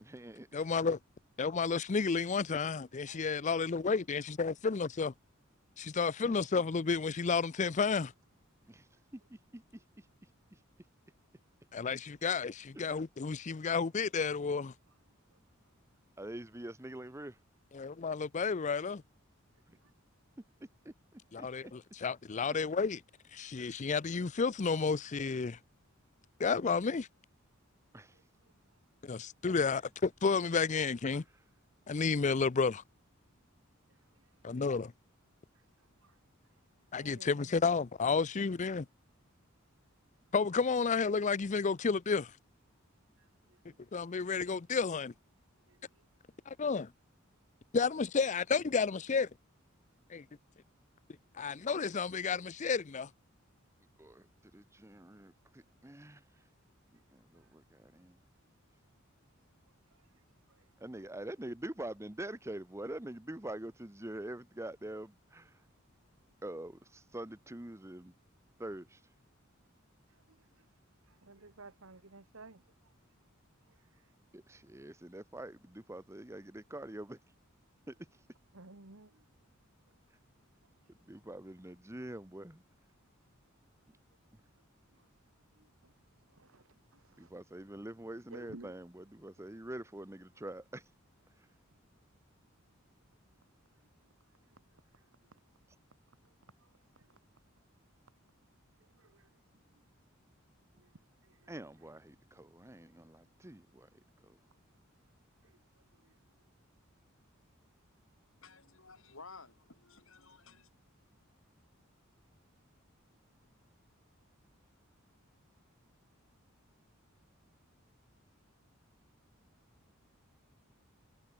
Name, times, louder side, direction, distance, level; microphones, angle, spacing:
voice 1, 0.0-0.6 6.3-6.4 8.6-10.6 12.7-12.9 16.2-17.4 19.7-19.8 20.8-21.7 22.5-22.6 27.9-28.2 31.1-31.2 54.0-54.3 54.5-56.4 56.9-58.2 60.8-65.6 66.4-68.1 68.6-69.0 74.3-77.2 77.9-78.2 81.1-82.6 87.2-90.9 91.4-91.5 101.5-104.4, right 1 dB, 15° right, 1.2 m, -46 dB
voice 2, 0.5-1.0 1.4-5.1 5.8-8.1 11.7-14.7 17.7-19.0 21.3-23.0 23.3-25.6 26.4-27.1 29.0-31.2 31.9-32.8 34.4-34.9 36.9-38.9 40.3-42.3 43.9-45.1 46.5-46.9 47.7-49.3 50.1-50.2 51.4-53.1, left 5 dB, 35° left, 0.5 m, -31 dB
voice 3, 3.1-3.7 108.4-110.7, left 4 dB, 70° left, 4.9 m, -55 dB
voice 4, 14.9-15.7 19.5-19.9 28.1-28.2 28.7-28.8 33.9-34.7 35.5-36.6 37.0-37.6 43.2-43.8 45.7-46.1 51.3-51.7 56.9-57.6 59.4-60.7 70.1-72.9 73.6-74.1 78.5-79.3 79.9-80.0 80.6-81.0 84.9-85.1 85.5-87.4 88.3-88.7 93.8-93.9 94.2-95.4 96.1-97.2 98.8-99.8 100.7-101.5 101.8-101.9 105.4-106.4, right 3 dB, 75° right, 1.7 m, -59 dB
head